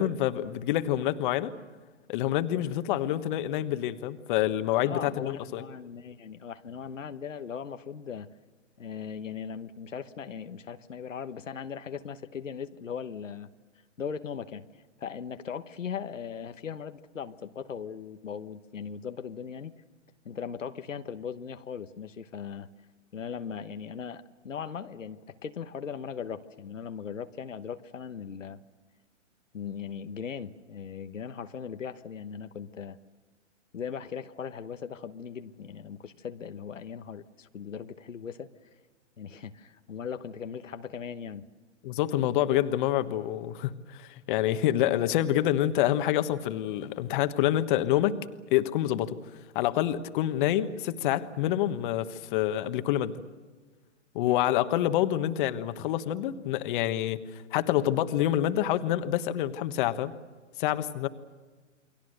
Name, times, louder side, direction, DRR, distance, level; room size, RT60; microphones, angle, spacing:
voice 1, 0.0-1.5 2.1-5.6 41.8-48.1 48.5-49.2 49.5-53.1 54.1-60.1 60.6-61.1, left 12 dB, 40° left, 11 dB, 1.4 m, -27 dB
voice 2, 4.7-8.3 8.8-13.5 14.0-19.7 20.2-22.7 23.1-28.6 29.5-33.0 33.7-38.5 39.2-41.4 54.2-54.5, left 7 dB, 85° left, 9 dB, 1.2 m, -39 dB
29.0 x 22.5 x 6.6 m, 1.3 s
hypercardioid pair, 130°, 37 cm